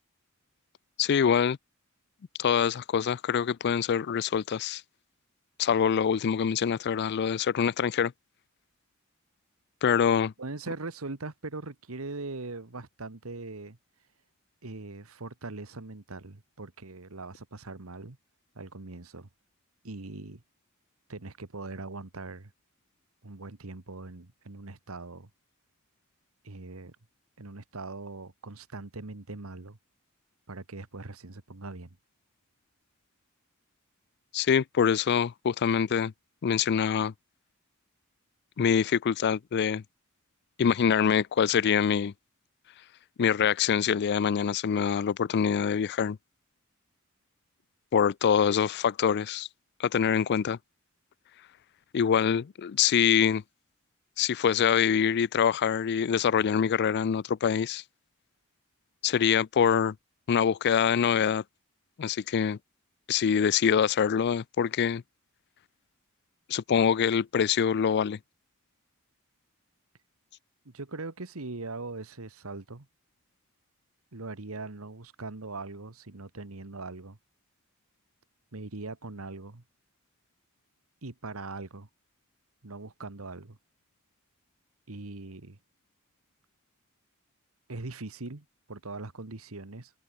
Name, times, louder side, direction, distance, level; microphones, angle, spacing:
voice 1, 1.0-1.6 2.4-4.8 5.6-8.1 9.8-10.3 34.3-36.1 36.4-37.1 38.6-39.8 40.6-42.1 43.2-46.2 47.9-49.5 49.8-50.6 51.9-53.4 54.2-57.8 59.0-59.9 60.3-61.4 62.0-62.6 63.1-65.0 66.5-68.2, left 7 dB, 50° left, 0.4 m, -25 dB
voice 2, 10.4-13.8 14.6-18.2 18.5-19.3 19.8-20.4 21.1-22.5 23.2-25.3 26.4-27.0 27.4-29.8 30.5-32.0 70.6-72.9 74.1-77.2 78.5-79.6 81.0-81.9 82.6-83.6 84.9-85.6 87.7-89.9, right 3 dB, 75° right, 1.5 m, -41 dB
head